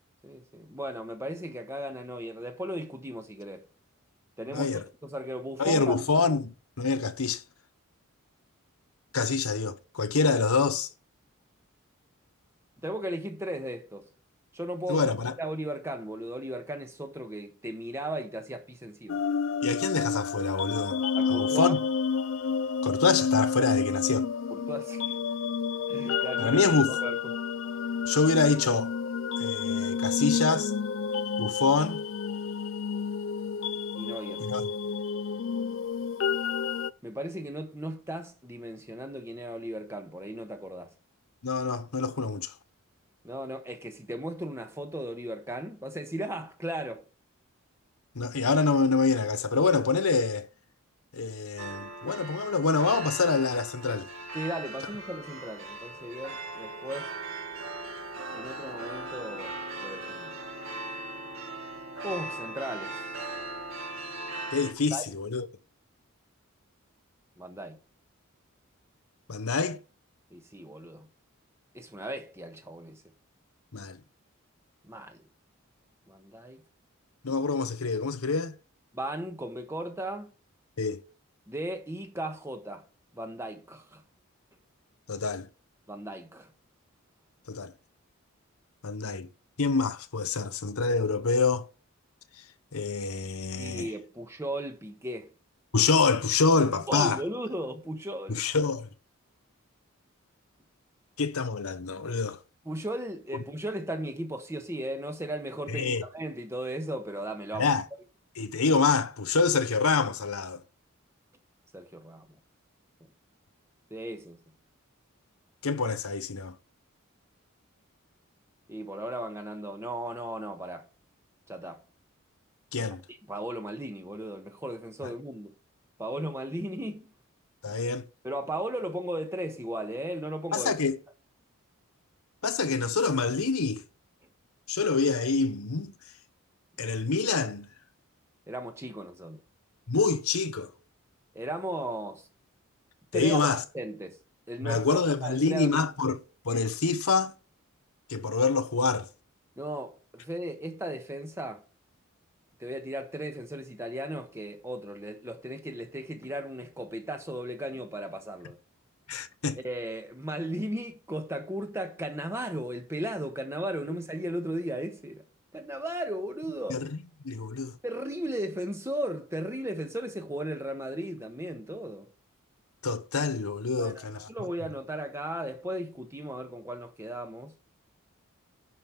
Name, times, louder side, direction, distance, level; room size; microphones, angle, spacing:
voice 1, 0.2-3.7 4.4-4.7 5.0-6.0 12.8-14.1 14.5-15.1 15.4-19.2 21.1-21.8 24.5-25.2 25.9-27.3 33.9-34.5 37.0-40.9 43.2-47.1 54.3-57.1 58.3-60.3 62.0-63.1 64.9-65.1 67.4-67.8 70.3-71.1 71.7-73.0 74.8-75.2 76.1-76.6 78.9-80.3 81.5-82.8 83.1-84.0 85.9-86.5 93.6-95.3 96.9-98.4 102.6-107.7 111.7-112.3 113.9-114.4 118.7-120.9 121.5-121.8 122.8-125.5 126.0-127.1 128.2-130.7 138.5-139.4 141.3-142.3 143.1-143.5 143.7-144.2 144.5-145.8 149.6-151.6 152.6-158.6 159.5-165.2 165.5-166.9 167.8-172.1 173.8-177.5, right 1 dB, 10° right, 1.3 m, -36 dB
voice 2, 4.5-4.8 5.6-7.4 9.1-10.9 14.9-15.3 19.6-21.0 21.3-21.8 22.8-24.3 26.4-26.9 28.0-28.9 29.4-30.7 31.4-32.0 34.4-34.6 41.4-42.5 48.2-50.5 51.1-54.1 64.5-65.5 69.3-69.8 73.7-74.0 77.2-78.6 80.8-81.0 85.1-85.5 87.5-87.7 88.8-89.3 89.6-91.7 92.7-93.9 95.7-97.2 98.3-98.9 101.2-102.4 105.7-106.0 107.6-107.8 108.4-110.6 115.6-116.6 122.7-123.0 127.6-128.0 130.5-131.0 132.4-133.8 134.7-135.9 136.8-137.7 139.9-140.7 143.1-143.6 144.6-146.2 146.4-147.3 148.1-149.1 159.1-159.6 166.7-166.9 167.2-167.7 172.8-174.3, left 4 dB, 85° left, 0.9 m, -26 dB
sound 1, 19.1-36.9, left 6 dB, 60° left, 0.4 m, -30 dB
sound 2, 51.6-64.7, right 2 dB, 75° right, 2.1 m, -39 dB
11.0 x 5.4 x 5.8 m
head